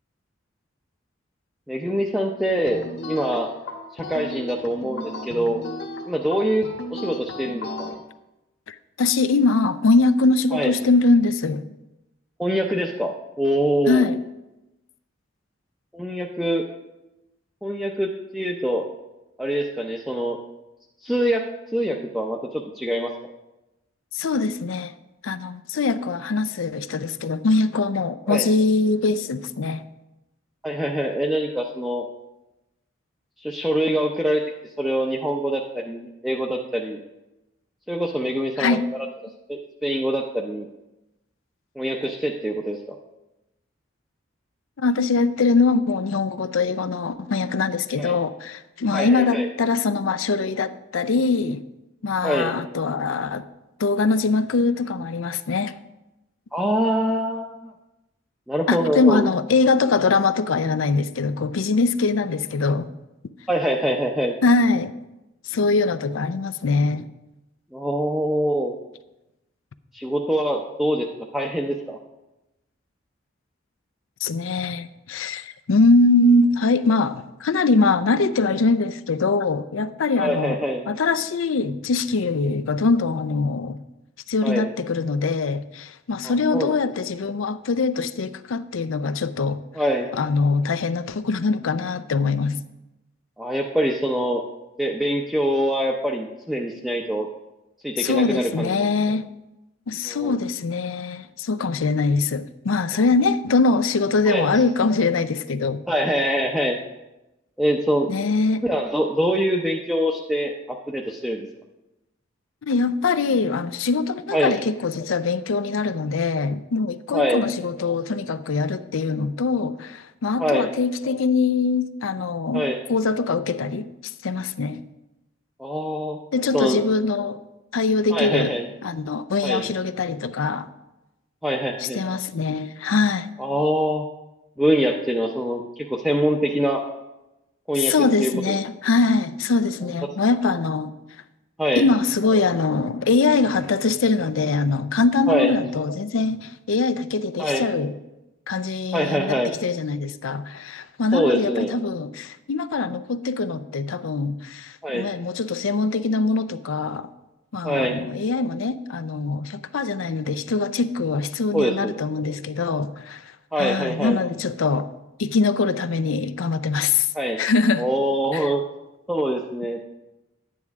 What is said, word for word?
めぐみさんって今、社会人だと思うんですけど、今どういうお仕事してるんですかね？私、今、翻訳の仕事をしてはい。るんです。翻訳ですか？おお。はい。翻訳、翻訳っていうと、あれですかね、その、通訳、通訳とはまたちょっと違いますか？そうですね。あの、通訳は話す人ですけど、翻訳はもう文はい。字ベースですね。はいはいはい。え、何かその、書書類が送られてきて、それを日本語だったり、英語だったり、それこそめぐみさんが習っはい。たスペ、スペイン語だったりに翻訳してっていうことですか？まあ私がやってるのはもう日本語と英語の翻訳なんですけはい。ど、まあはいは今だったいはい。らそのまあ書類だったり、はい。まああとは動画の字幕とかもありますね。ああ、なるほど、あ、なるほど。でもあの映画とかドラマとかはやらないんですけど、こうビジネス系なんですけど、はいはいはいはいはい。はい。そういうのとかありますね。おー、仕事はどうですか？大変ですか？ですね。うーん、はい。まあ、かなりまあ、慣れてはいるんですけど、やっぱりあはいはいはの、い。新しい知識がどんどんあの、必要になってはい。くるので、まあ、そあ、れをどうやってそうなんで自分もアップデートしていくかっていうのがちょっと、すね。はい。あの、大変なところなのかなって思います。あ、やっぱりその、べ、勉強はやっぱり常にしないとついていけなくなるそうです感じですか？ね。そうでうん。すね。そうかもしれないです。まあ、それはね、どの仕事ではい。もあるかもしれないですけど、はいはいはいはい。え、そう、普ね。段ど、どういう勉強をしてアップデートしてるんですか？やっぱり、あの、仕事の中で結はい。構実は勉強になるので、もう一個一個の仕はい。事をとにかくやるっていうのと、まあ、あとは定はい。期的に、あの、講はい。座とか受けたりしてますね。ああ、で、ちょっと自分その対応での、はいはいはきる、あい。の、分野を広はい。げたりとかはいはいはい。してますね。はい。ああ、分野っていうのはその結構専門的な翻そうで訳っていうことですか？すね。はい。そうですあ、ね。もうやっぱあの、はい。今すごいあの エーアイ が発達してるので、あの簡単なものだはい。と全然 エーアイ だけでできちゃはい。う感じはいはいになってきてるじゃはい。ないですか。まあ、なそうのでやっぱり多ですね。分今から残っていくのって多分、ね、はい。もうちょっと専門的なものとか、まあ、あの はい。エーアイ もね、あのひゃくパーセントじゃないので人がチェックは必要にはなるとそうです。思うんですけど、はいははい。なのでいはい。ちょっと生き残るために頑張ってます。はい。おー、そうですね。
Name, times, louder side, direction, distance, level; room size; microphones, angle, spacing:
voice 1, 1.7-3.5 3.9-5.6 6.1-8.0 10.5-10.7 12.4-13.1 13.4-14.1 15.9-16.6 17.6-18.9 19.4-20.4 21.0-21.4 21.7-23.1 28.3-28.5 30.6-32.0 33.4-34.4 34.8-37.0 37.9-38.8 39.5-40.7 41.8-42.9 48.0-48.2 48.9-49.5 52.2-52.5 56.5-57.5 58.5-59.3 63.5-64.4 67.7-68.7 69.9-71.1 71.3-72.0 80.2-80.8 84.4-84.7 86.2-86.7 89.7-90.2 93.4-94.4 94.8-97.3 97.8-98.9 100.1-100.3 102.9-103.0 104.3-104.5 105.9-106.8 107.6-108.1 108.6-111.5 114.3-114.6 117.1-117.4 120.4-120.7 122.5-122.8 125.6-126.2 126.5-126.8 128.1-128.7 129.4-129.6 131.4-132.0 133.4-134.0 134.6-136.8 137.7-137.9 138.2-138.6 139.8-139.9 141.6-141.8 145.3-145.5 147.4-147.7 148.9-149.6 151.1-151.8 154.8-155.1 157.6-158.0 161.5-162.0 163.5-164.2 167.1-167.4 167.8-168.6 169.1-169.8, equal, ahead, 0.5 m, -24 dB
sound 1, 2.7-7.9, left 1 dB, 60° left, 1.1 m, -34 dB
voice 2, 8.7-11.6 13.9-14.2 24.1-24.9 25.2-29.8 38.6-38.8 44.8-51.6 52.0-53.4 53.8-55.8 58.7-62.9 64.4-65.0 65.5-67.1 74.2-80.6 80.9-83.8 84.3-89.6 90.1-92.6 98.0-99.3 99.9-105.8 108.1-108.6 112.6-124.8 126.3-127.4 127.7-128.5 128.8-130.7 131.8-133.3 137.8-140.9 141.8-147.9 148.5-157.1 157.5-163.2 163.6-164.9 165.2-167.1 167.4-167.8 168.3-168.5, left 4 dB, 90° left, 0.5 m, -22 dB
10.5 x 9.4 x 3.5 m
head